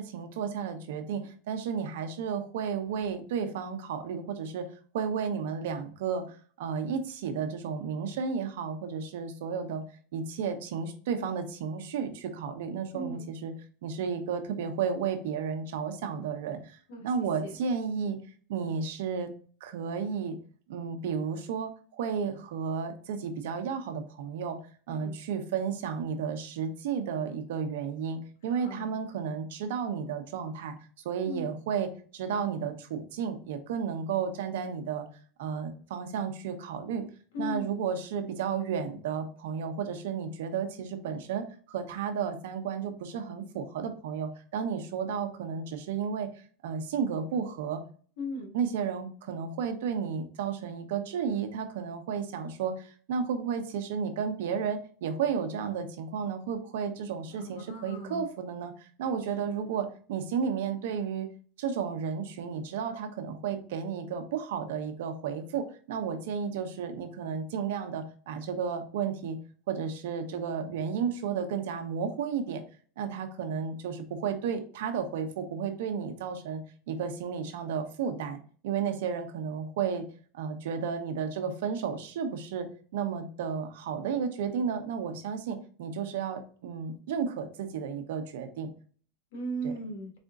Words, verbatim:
情做下了决定，但是你还是会为对方考虑，或者是会为你们两个呃一起的这种名声也好，或者是所有的一切情绪对方的情绪去考虑，那说明其嗯。实你是一个特别会为别人着想的人。哦，那我谢谢。建议你是可以，嗯，比如说会和自己比较要好的朋友，嗯，嗯。去分享你的实际的一个原因，因为他好。们可能知道你的状态，所以也嗯。会知道你的处境，也更能够站在你的呃方向去考虑。那如嗯。果是比较远的朋友，或者是你觉得其实本身和他的三观就不是很符合的朋友，当你说到可能只是因为呃性格不合，嗯。那些人可能会对你造成一个质疑，他可能会想说，那会不会其实你跟别人也会有这样的情况呢？会不会这种事情是可以克啊。服的呢？那我觉得如果你心里面对于这种人群，你知道他可能会给你一个不好的一个回复，那我建议就是你可能尽量的把这个问题或者是这个原因说得更加模糊一点，那他可能就是不会对他的回复不会对你造成一个心理上的负担。因为那些人可能会，呃，觉得你的这个分手是不是那么的好的一个决定呢？那我相信你就是要，嗯，认可自己的一个决定，对。嗯。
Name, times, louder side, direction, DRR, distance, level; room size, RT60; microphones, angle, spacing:
voice 1, 0.0-4.7 4.9-9.8 10.1-13.5 13.8-16.8 17.0-18.2 18.5-19.3 19.6-20.4 20.7-24.6 24.9-30.8 31.0-35.1 35.4-37.0 37.4-46.3 46.6-47.8 48.5-61.3 61.6-69.4 69.7-72.6 73.0-76.6 76.9-80.0 80.3-88.7 89.6-89.7, right 6 dB, 75° right, 7 dB, 0.8 m, -33 dB
voice 2, 12.9-13.3 16.9-17.1 17.4-17.5 24.9-25.2 28.6-29.0 31.2-31.5 37.3-37.7 48.2-48.6 57.3-58.3 59.4-59.5 89.3-90.1, right 1 dB, 75° left, 1 dB, 1.6 m, -37 dB
4.2 x 3.7 x 2.4 m, 0.43 s
supercardioid pair, 150°, 0 cm